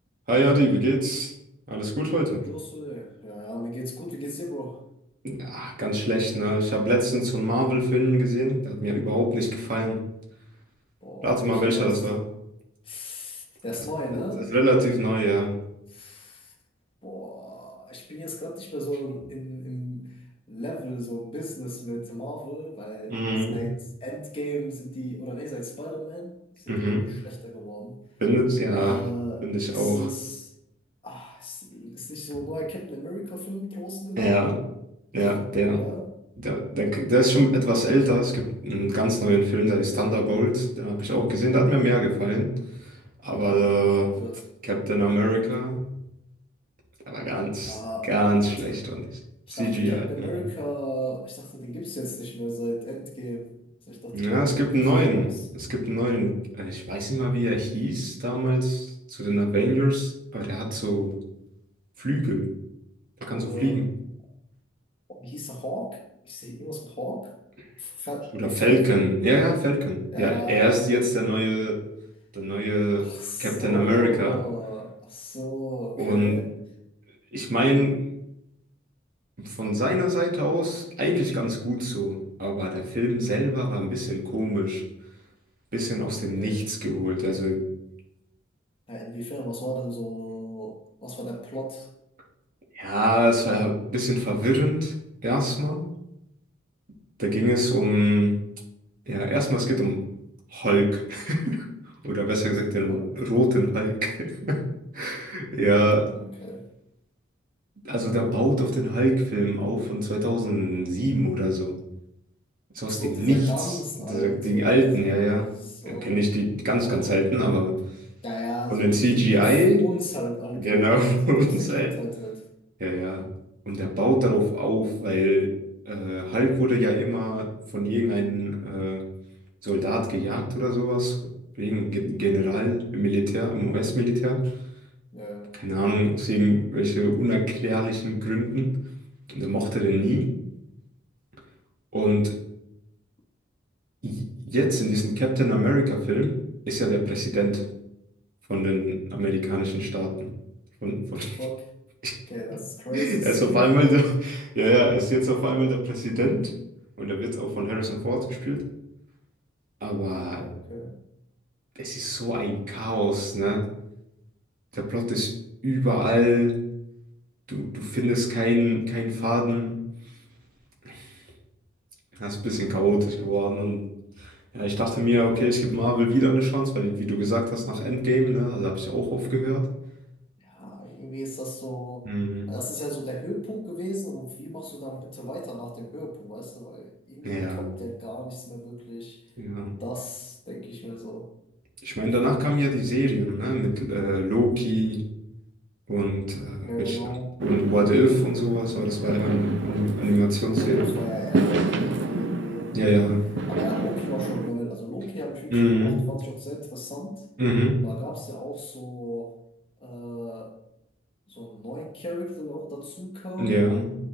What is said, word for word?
Hi Adi, wie geht's? Alles gut heute? Los, ey. Ja, ja, mir geht's gut. Wie geht's dir, Bro? Ja, ganz schlecht, ne? Ich habe letztens so einen Marvel-Film gesehen, der hat mir überhaupt nicht gefallen. Boah, Rate mal, welchen welcher das meinst du? war. Der ist neu, Das ne? ist relativ neu, ja. Boah, ich bin jetzt gerade nicht mehr so in, im Level, so Business mit Marvel, weil Mhm. seit Endgame sind die, oder nee, seit Spider-Man sind die irgendwie Mhm. schlechter geworden. Findest? Ja, Äh, finde ich es auch. ist, ah, es ist nicht so ein neuer Captain America-Film draußen gekommen. Ja, ja, der, Ja. der, der, der ist schon etwas älter. Es gibt einen ganz neuen Film, der ist Thunderbolt. Den habe ich auch gesehen, der hat mir mehr gefallen. Aber äh, Captain America, der war ganz, Ah, ganz warte. schlecht und Ich dachte, C G I. Captain Mhm. America, ich dachte, den gibt's jetzt nicht mehr seit Endgame. Also ich dachte, der Ja, es kommt gibt einen jedes Jahr neuen. raus. Es gibt einen neuen. Äh, Ich weiß nicht mal, wie er hieß damals zu den Avengers, aber der hat so Flügel. Der kann so Äh, fliegen. Wie hieß der Hawk? Ich sehe irgendwas mit Hawk. Fal Oder nee, Falcon. Falcon. Ja, ja, Falcon. Ja, er ist Ja. jetzt der neue, der neue Ach Captain America. so. Ach so, okay. Und ich meine, von seiner Seite aus eigentlich ganz gut so. Aber der Film selber war ein bisschen komisch. Bisschen aus dem Nichts geholt. Also Ja, inwiefern, was war denn so, was war der Plot? ja, es war ein bisschen verwirrend erstmal. Da ging es um, ja, erstmal es geht um Hulk. Oder besser gesagt den Hulk. roten Hulk. Ja, Okay. also der baut auf den Hulk-Film auf von zweitausendsieben oder so. So Ach aus so, dem dieser Nichts. ganz Diese, die alte. alten, ja, ja. Ja, kenne So. ich die ganz, ganz alten, aber Ja, ja, von den so für C G I, uns halt alt, genau, halt für unsere Kindheit halt. ja, ja. Und er baut darauf auf, weil äh, Hulk wurde ja immer von irgendeinem äh, Soldat gejagt oder sowas, wegen Ge- General im Militär, im U S-Militär. Ja, Keine Ahnung, aus irgendwelche unerklärlichen Gründen. Und er mochte den nie. Und jetzt in diesem Captain America-Film ist ja der Präsident von den amerikanischen Staaten. Von, von, what the fuck? Okay, das ist crazy Er ist auf einmal der, Szenario. ja, ja, er ist jetzt auf einmal der Präsident und er wird auch von Harrison Ford gespielt. Aber Okay. es ist so ein Chaos, ne? Der Plot ist überall, du, du findest keinen keinen Faden. Das ist ein bisschen chaotisch geworden. Und ja, ich dachte mir, okay, ich gebe Marvel wieder eine Chance, weil, wie du gesagt hast, nach Endgame, ne, da habe ich auch aufgehört. Ja, irgendwie ist das so, Mhm. das ist ja so der Höhepunkt gewesen und wie machst du dann bitte weiter nach dem Höhepunkt, weißt du, weil irgendwie Ja, kommt ja gar nichts mehr wirklich. ja. Das denke ich mir so. Ich meine, danach kamen ja die Serien, ne, mit äh, Loki. Und, äh, Ja, welche, genau. und What If und sowas, aber das war ja eine Anim- Das Animationsserie. war ja irgendwie. Ja, ja. Aber ja, Loki war schon geil. Also Loki habe ich wirklich gemocht, Mhm. fand ich auch sehr interessant. Da Mhm. gab es ja auch so, äh, so einen neuen Charakter, der auch dazu kam. Ja.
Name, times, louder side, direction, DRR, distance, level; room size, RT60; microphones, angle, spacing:
voice 1, 0.3-1.3 1.7-2.4 5.2-10.0 11.2-12.2 14.1-14.2 14.5-15.6 23.1-23.6 26.7-27.1 28.2-29.0 29.4-30.0 34.2-34.6 35.1-35.8 36.4-42.5 43.2-44.1 44.7-45.8 47.1-47.8 48.1-49.0 49.6-50.3 54.1-55.3 55.5-61.2 62.0-62.5 63.2-63.8 68.3-71.8 72.3-73.1 73.4-74.4 76.0-76.4 77.3-78.0 79.4-84.8 85.7-87.6 92.7-94.9 95.2-95.8 97.2-98.4 99.1-100.0 100.5-101.6 102.0-104.6 104.9-106.0 107.8-111.7 112.7-113.4 114.1-115.5 115.8-117.7 118.7-119.8 120.5-121.9 122.8-123.2 123.7-125.5 125.8-129.0 129.6-131.2 131.6-134.5 135.6-138.7 139.3-140.3 141.9-142.3 144.0-146.4 146.7-147.6 148.5-150.1 150.8-151.4 152.0-152.1 152.9-156.5 157.0-158.6 159.8-160.4 161.8-163.7 164.7-165.3 165.6-166.6 167.5-169.8 170.8-171.1 172.2-173.8 174.2-179.7 182.0-182.5 187.2-187.8 189.4-189.7 191.8-195.0 195.9-197.0 197.4-200.8 202.7-203.2 205.5-206.0 207.4-207.8 213.4-213.9, right 1 dB, 45° right, 0 dB, 1.6 m, -24 dB
voice 2, 2.3-4.8 11.0-12.2 12.8-14.4 15.9-16.5 17.0-23.3 23.5-23.7 24.0-28.0 28.8-30.5 31.0-34.4 35.2-35.3 35.7-36.1 43.3-44.4 47.7-48.1 48.4-48.8 49.5-53.5 53.9-55.5 63.3-63.8 65.1-67.3 67.8-69.0 70.1-71.3 73.0-76.5 86.4-86.6 88.9-91.9 102.6-103.1 105.6-106.6 112.9-114.7 115.0-115.2 115.6-116.2 116.8-117.1 118.2-122.4 131.9-132.2 135.1-135.5 151.1-151.7 152.3-153.6 154.6-154.7 160.3-161.0 180.4-182.1 182.5-189.2 189.8-191.3 196.6-197.3 200.4-203.1 203.5-207.2 207.8-209.3 209.8-210.5 211.3-213.6, equal, 30° left, 1 dB, 1.1 m, -35 dB
Fireworks, 197.4-204.5, right 3 dB, 65° right, 0.5 m, -28 dB
9.4 x 5.0 x 3.2 m, 0.81 s
head